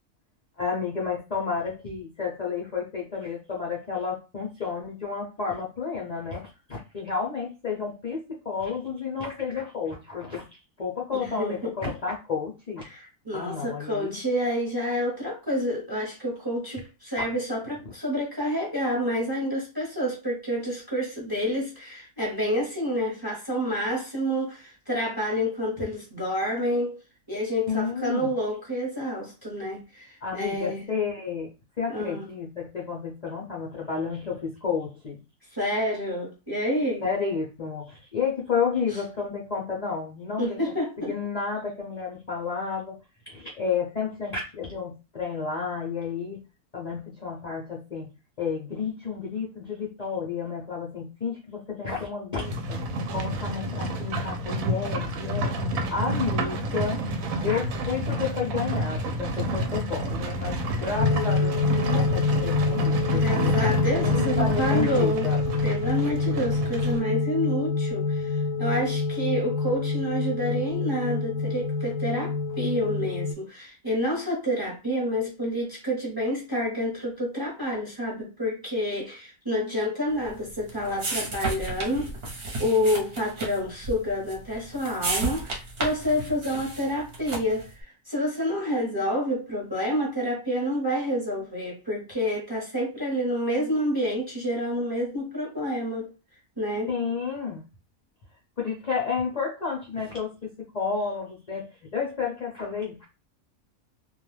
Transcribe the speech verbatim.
Ah, amiga, mas tomara que, se essa lei foi feita mesmo, tomara que ela funcione de uma forma plena, né? Que realmente sejam psicólogos e não seja coach, porque pô, pra colocar uma lei pra colocar coach, ah Nossa, não, aí. coach aí já é outra coisa. Eu acho que o coach serve só para sobrecarregar mais ainda as pessoas, porque o discurso deles é bem assim, né? Façam o máximo, trabalhem enquanto eles dormem, e a gente só ficando Sim. louco e exausto, né? Amiga, É, você você ah, acredita que teve uma vez que eu não estava trabalhando que eu fiz coach? sério? E aí? Seríssimo. E aí que foi horrível, porque eu não dei conta, não. Não dei conta de seguir nada que a mulher me falava. É, sempre tinha que escrever uns trem lá, e aí eu lembro que tinha uma parte assim, é, grite um grito de vitória, e a mulher falava assim, finge que você venceu uma luta, coloca a mão pra cima, tá? Yes, yes. Amiga, eu fui poder ter ganhado, porque eu sou bom, né? Mas graças a Deus não aconteceu comigo. Graças a Deus que você Você não pagou. acredita? Pelo amor de Deus, coisa mais inútil. Eu acho que o coach não ajudaria em nada, teria que ter terapia mesmo. E não só terapia, mas política de bem-estar dentro do trabalho, sabe? Porque não adianta nada você estar lá trabalhando, o patrão sugando até sua alma, pra você fazer uma terapia. Se você não resolve o problema, a terapia não vai resolver, porque tá sempre ali no mesmo ambiente gerando o mesmo problema, né? Sim. Por isso que é, é importante, né, ter os psicólogos, né? Eu espero que essa lei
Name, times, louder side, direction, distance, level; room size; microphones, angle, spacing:
voice 1, 0.6-10.5 10.8-12.8 13.3-14.2 27.7-28.3 30.2-35.2 37.0-40.6 41.0-43.0 43.3-46.4 46.7-48.1 48.4-52.8 53.1-55.6 55.9-65.4 96.9-97.6 98.6-103.0, left 5 dB, 50° left, 0.4 m, -31 dB
voice 2, 11.1-11.7 12.8-27.0 27.3-30.9 31.9-32.3 35.5-37.0 38.9-39.0 40.4-41.1 63.1-65.3 65.6-82.1 82.6-96.1 96.6-96.9, equal, 20° right, 0.7 m, -28 dB
Livestock farm animals working animals, 52.4-67.0, right 1 dB, 75° right, 1.0 m, -29 dB
sound 1, 61.0-73.3, left 3 dB, 85° left, 1.1 m, -26 dB
sound 2, 80.2-87.7, right 2 dB, 50° right, 0.9 m, -34 dB
2.4 x 2.2 x 3.1 m
omnidirectional pair, 1.6 m